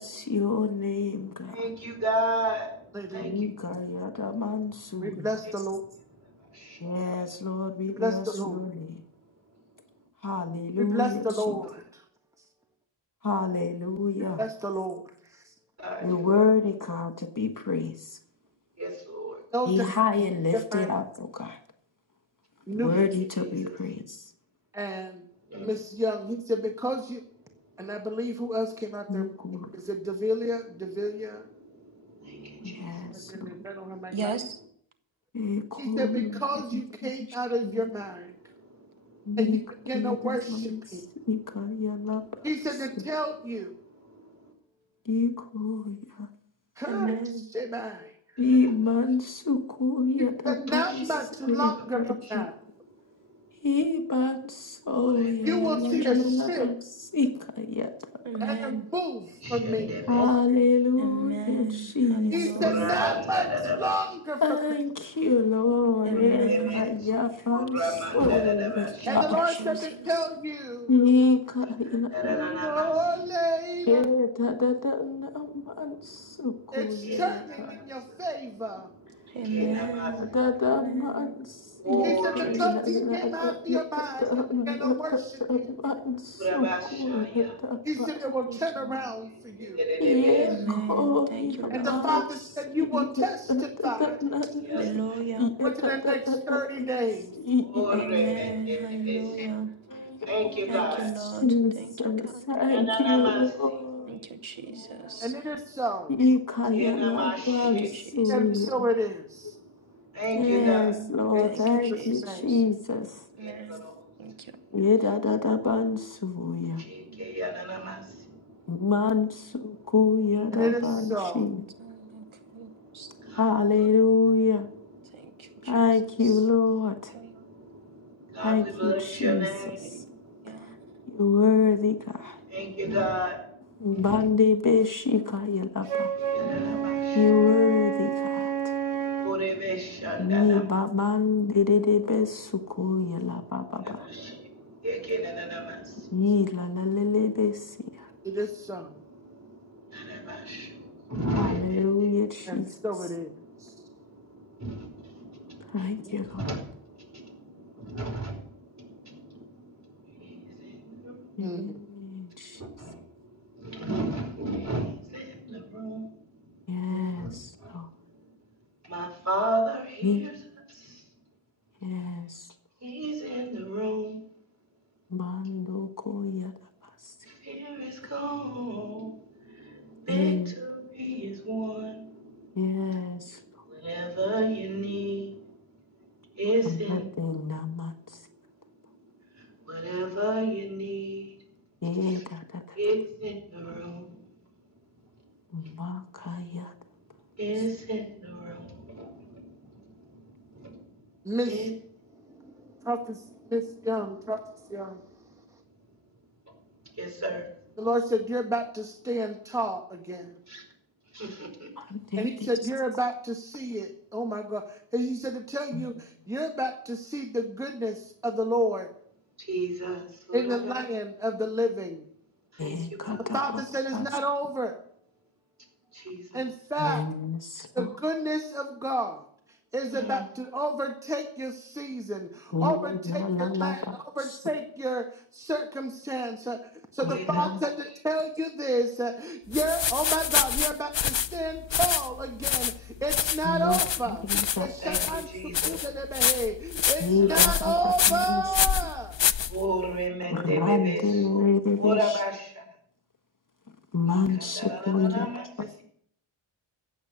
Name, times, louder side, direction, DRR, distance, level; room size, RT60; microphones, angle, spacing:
voice 1, 0.0-1.6 3.2-5.3 6.8-9.0 10.2-11.6 13.2-14.4 16.0-18.2 19.7-21.6 22.8-24.3 29.1-29.7 32.6-33.5 35.3-36.4 36.7-37.1 37.6-37.8 39.3-39.6 39.9-42.2 43.0-43.1 45.0-46.3 48.4-51.0 51.5-52.0 52.3-52.5 53.6-56.8 57.1-57.9 60.1-62.3 62.6-62.7 64.4-67.8 68.1-68.9 69.1-69.4 70.9-72.3 73.9-77.4 79.6-81.5 81.8-83.8 84.2-85.2 85.5-86.7 87.0-88.1 90.0-90.6 90.9-92.2 92.7-94.9 95.4-96.9 97.3-98.0 99.4-99.5 99.9-100.3 101.4-101.7 102.0-104.1 106.1-108.9 110.3-113.2 114.7-116.8 118.7-121.6 123.4-124.7 125.6-127.1 128.4-129.5 130.6-130.7 131.1-132.4 133.8-136.1 137.1-138.7 140.2-144.1 146.1-148.1 151.4-152.7 155.7-156.4 161.4-162.6 166.7-167.9 170.0-170.2 171.8-172.5 175.1-176.5 176.8-177.1 180.1-180.5 182.6-183.4 186.6-187.9 191.8-192.8 195.5-196.7 211.8-212.5 215.7-215.8 222.6-223.6 223.9-224.1 226.8-227.9 232.5-233.8 237.0-237.6 243.4-243.8 244.1-244.7 247.0-248.4 250.3-252.0 253.9-255.3, left 4 dB, 40° left, 6 dB, 1.3 m, -26 dB
voice 2, 1.2-3.5 6.2-7.2 15.8-16.4 18.8-19.4 22.9-23.1 23.4-23.7 25.5-25.7 29.5-29.8 31.6-34.1 38.5-39.4 40.9-41.3 42.0-42.3 44.0-44.5 48.5-48.7 50.9-51.2 52.2-52.3 53.0-53.7 55.0-55.6 59.4-60.3 62.6-64.0 66.1-66.2 66.5-67.2 67.5-69.1 71.8-73.1 75.4-76.6 77.0-77.2 77.8-78.3 79.2-80.1 81.6-82.6 83.4-83.5 86.4-87.6 89.2-90.6 92.1-92.2 94.6-94.9 97.6-98.8 99.0-99.6 100.1-101.1 102.7-103.5 104.2-104.3 104.8-105.3 106.7-107.9 109.6-111.0 113.4-114.8 116.8-118.8 119.7-119.8 121.9-123.4 123.8-123.9 125.0-125.8 127.2-131.3 132.2-134.2 136.1-137.3 138.5-140.7 141.4-141.6 142.6-142.7 143.0-146.3 146.9-147.0 148.0-148.3 148.9-152.1 152.7-152.9 153.2-161.5 162.1-168.1 168.8-170.4 170.7-171.1 172.8-174.2 177.2-182.6 182.9-183.0 183.2-185.6 186.0-187.1 188.3-188.4 189.1-191.4 192.1-192.2 192.7-194.3 195.6-195.7 197.3-201.1 201.4-201.7 202.2-202.5 205.3-205.4 206.8-207.8 210.5-210.6 211.1-211.7 219.4-220.8 222.5-223.4 225.9-226.4 229.9-230.2 237.1-237.5 244.8-245.9 247.2-247.4 249.5-251.4 251.8-252.7 254.1-255.5, right 1 dB, 35° right, 4 dB, 4.8 m, -33 dB
voice 3, 2.9-3.3 5.0-5.8 8.0-8.7 10.8-12.0 14.4-15.0 15.3-15.5 19.5-19.9 20.5-20.9 22.7-22.9 24.7-25.2 25.6-27.2 27.8-29.3 29.7-31.5 33.1-34.3 35.8-38.3 39.4-39.6 39.9-41.1 42.4-43.7 46.8-47.2 47.5-48.1 50.5-52.5 55.4-56.7 58.4-59.9 60.2-60.3 62.3-63.5 63.8-64.4 69.1-70.9 72.3-74.0 76.7-78.9 82.0-84.2 84.7-85.1 87.9-89.8 90.7-90.8 91.7-94.1 95.6-96.2 96.5-97.3 105.2-106.1 108.3-109.6 111.3-112.4 120.5-121.5 140.5-140.6 148.2-149.0 152.5-153.3 153.6-153.7 161.4-161.8 166.9-167.1 201.3-201.7 202.3-204.4 204.7-205.0 207.8-210.4 212.2-218.9 220.3-222.1 223.3-224.8 226.3-227.0 227.7-229.3 229.7-233.9 234.2-245.3 245.7-249.2 255.6-255.8, equal, 5° right, 4 dB, 1.6 m, -31 dB
voice 4, 34.1-34.6 35.9-36.3 46.8-47.5 55.9-56.6 58.2-58.9 61.0-63.1 66.0-66.9 69.1-70.3 79.3-80.3 80.6-81.4 82.0-83.0 88.5-88.9 90.4-92.1 94.7-95.5 97.9-99.7 100.7-101.5 101.7-102.5 104.1-105.5 107.5-108.7 110.4-111.1 111.4-112.6 113.4-113.8 114.2-114.6 117.1-117.3 121.8-123.1 125.0-126.5 127.1-127.5 129.6-130.1 130.4-130.8, right 5 dB, 75° right, 10 dB, 1.0 m, -35 dB
Wind instrument woodwind instrument, 135.8-139.4, right 9 dB, 90° right, 2.0 m, -29 dB
Salt shake, 239.5-250.0, left 9 dB, 60° left, 0.6 m, -26 dB
14.5 x 8.8 x 6.6 m, 0.62 s
wide cardioid pair, 80°, 49 cm